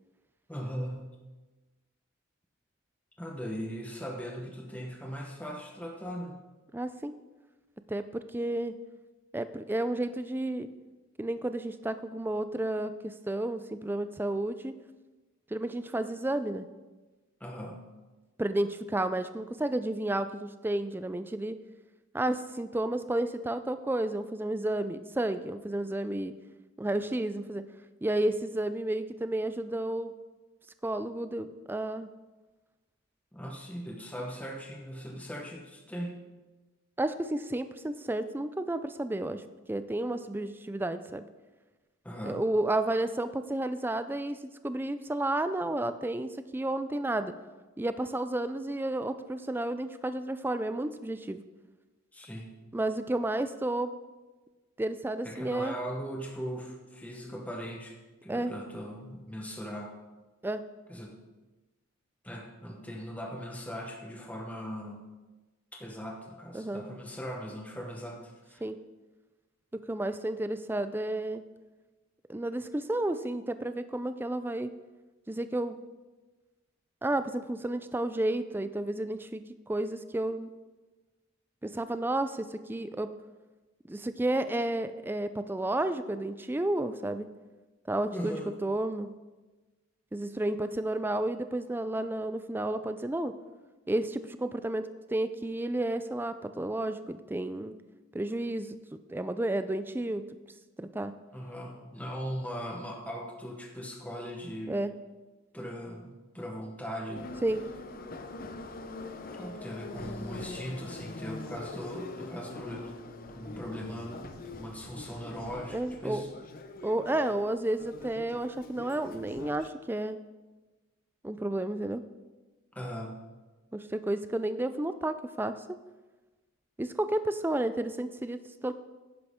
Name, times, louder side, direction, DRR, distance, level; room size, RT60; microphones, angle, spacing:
voice 1, 0.5-1.2 3.2-6.4 17.4-17.9 33.3-36.2 42.0-42.4 52.1-52.5 55.2-58.0 58.2-59.9 60.9-61.2 62.2-65.1 65.7-68.6 88.1-88.5 101.3-104.7 105.5-107.3 109.4-113.0 113.3-116.3 122.7-123.2, equal, 5° left, 0 dB, 1.0 m, -39 dB
voice 2, 6.7-7.2 7.9-8.8 9.3-10.7 11.2-14.8 15.5-16.7 18.4-21.6 22.1-26.4 26.8-27.7 28.0-30.1 30.8-32.1 37.0-39.4 39.7-41.3 42.2-47.3 47.8-51.4 52.7-53.9 54.8-55.8 58.3-58.5 60.4-60.7 66.5-66.8 68.6-68.8 69.7-71.4 72.3-74.7 75.3-75.8 77.0-80.5 81.6-83.1 83.9-87.3 87.9-89.1 90.1-93.4 93.9-97.8 98.1-100.3 100.8-101.1 104.7-104.9 107.4-107.7 115.7-116.2 116.8-120.2 121.2-122.0 123.7-125.8 126.8-128.7, right 1 dB, 10° right, 11 dB, 0.3 m, -31 dB
Subway metro underground, 107.2-119.7, left 3 dB, 45° left, 0.7 m, -44 dB
10.5 x 10.5 x 3.6 m, 1.2 s
head